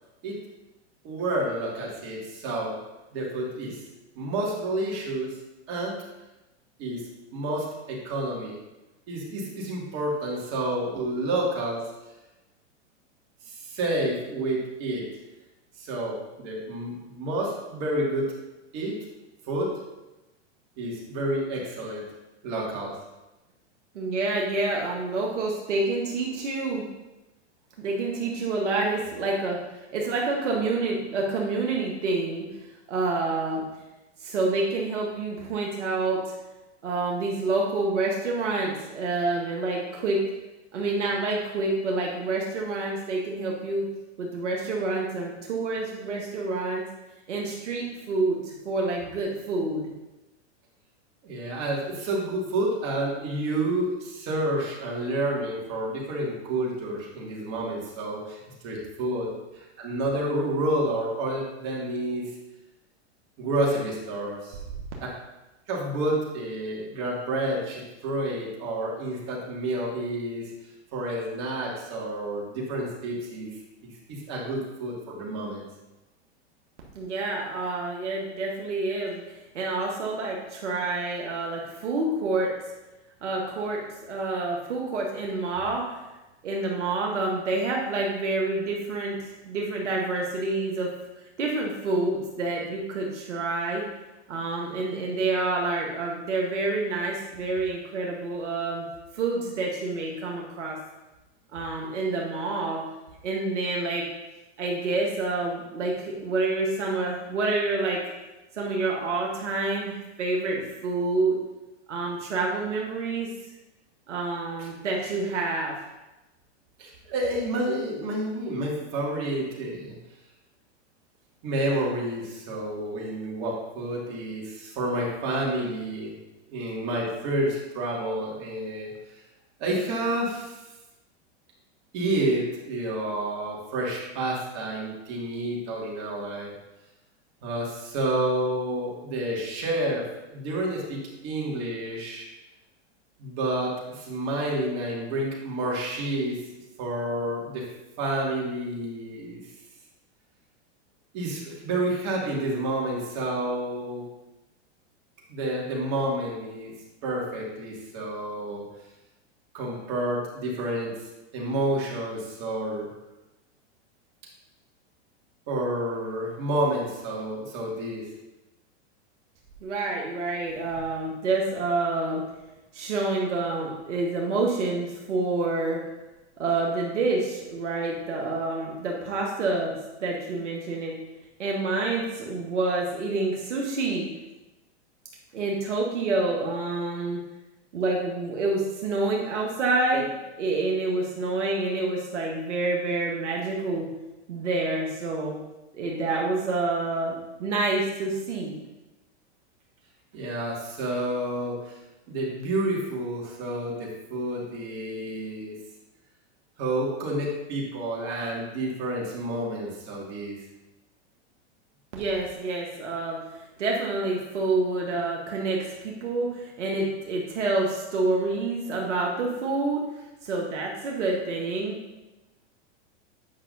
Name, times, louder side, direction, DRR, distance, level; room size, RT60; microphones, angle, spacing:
voice 1, 1.0-2.8 3.1-3.8 4.2-5.4 5.7-5.9 6.8-7.0 7.3-8.6 9.1-11.9 13.4-15.1 15.7-18.3 18.7-19.0 19.5-19.8 20.8-22.1 22.4-22.9 51.2-62.3 63.4-64.6 65.7-70.5 70.9-73.5 74.1-75.6 114.6-114.7 116.8-119.9 121.4-126.2 126.5-128.9 129.6-130.6 131.9-136.5 137.4-142.3 143.2-146.4 146.8-147.7 148.0-149.4 151.1-154.0 155.3-156.7 157.0-158.6 159.5-161.1 161.3-162.9 165.5-168.0 200.1-201.8 202.1-205.6 206.6-210.3, right 1 dB, 45° right, -3 dB, 2.4 m, -29 dB
voice 2, 23.9-26.8 27.8-32.5 32.9-33.6 34.2-36.3 36.8-40.2 40.7-43.9 44.2-46.8 47.3-49.9 76.9-82.5 83.2-86.0 86.4-90.9 91.4-93.8 94.3-98.8 99.1-100.8 101.5-102.8 103.2-104.1 104.6-108.0 108.5-111.4 111.9-113.3 114.1-115.7 169.6-172.2 172.7-175.8 176.4-181.0 181.4-184.1 185.3-187.2 187.7-190.0 190.4-193.9 194.3-195.4 195.7-197.1 197.4-198.6 211.9-221.8, right 3 dB, 85° right, -1 dB, 1.4 m, -28 dB
8.8 x 5.7 x 2.7 m, 1.0 s
hypercardioid pair, 120°, 35 cm